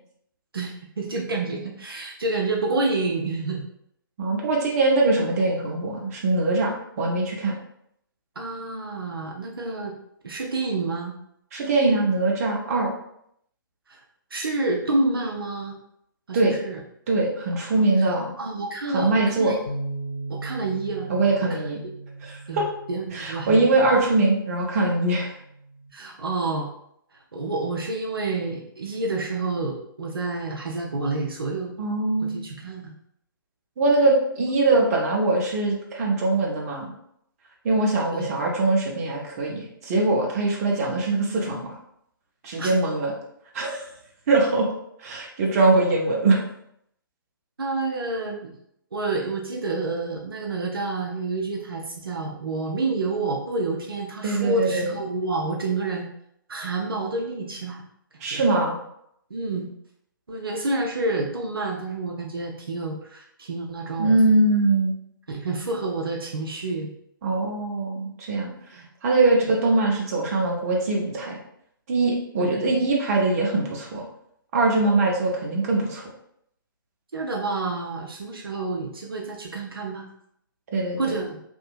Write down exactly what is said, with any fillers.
就感觉就感觉不过瘾。啊，不过今年那个什么电影很火，是哪吒，我还没去看。啊，那个是电影吗？是电影啊，《哪吒二》。是动漫吗？好像对是。对，很出名的，哦，我看很了，我看了卖座。我看了一了，我也看了一，对，也我因为二出名，然后看了一。哦，我我是因为一的时候我在还在国内，所以我哦，就去看了。不过那个一的本来我是看中文的嘛，因为我想我小对，孩中文水平也还可以，结果他一出来讲的是那个四川话，直接懵了，然后就转回英文了。他那个我我记得那个哪吒有一句台词叫"我命由我不由天"，他对对说的时候，对对对，哇，我整个人汗毛都立起来了，感觉。是吗？嗯，我感觉虽然是动漫，但是我感觉挺有挺有那种嗯，很很符合我的情绪。哦，这样，他这个这个动漫是走上了国际舞台。第一，我觉得一拍的也很不错，二这么卖座肯定更不错。这样的话，什么时候有机会再去看看吧？对对对。或者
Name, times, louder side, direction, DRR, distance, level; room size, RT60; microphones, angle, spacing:
voice 1, 0.5-3.7 8.4-9.9 10.2-11.1 13.9-14.0 14.3-15.8 16.3-16.8 18.4-19.5 20.3-21.1 21.4-21.6 22.5-23.6 25.9-26.7 27.3-31.7 32.2-32.9 34.4-34.5 38.1-38.3 42.6-42.7 47.6-48.5 48.9-56.1 56.5-57.9 58.3-58.4 59.3-59.7 60.3-64.2 65.3-66.9 68.8-68.9 69.5-69.6 72.4-72.8 77.1-80.1 81.0-81.4, right 3 dB, 80° right, 0 dB, 0.5 m, -29 dB
voice 2, 4.2-7.5 11.5-12.9 16.3-16.6 17.1-18.3 18.9-19.5 21.1-21.8 22.2-22.6 23.1-25.3 31.8-32.4 33.8-36.9 37.6-41.7 42.4-43.1 43.5-43.8 44.3-44.7 45.0-46.4 54.2-54.9 58.2-58.8 64.0-64.9 67.2-68.5 69.0-71.4 71.9-74.0 74.5-76.0 80.7-81.1, right 2 dB, 40° right, -1 dB, 0.8 m, -22 dB
Bass guitar, 19.7-25.9, right 2 dB, 80° left, 1.1 m, -38 dB
2.8 x 2.6 x 2.4 m, 0.72 s
figure-of-eight pair, 125°, 12 cm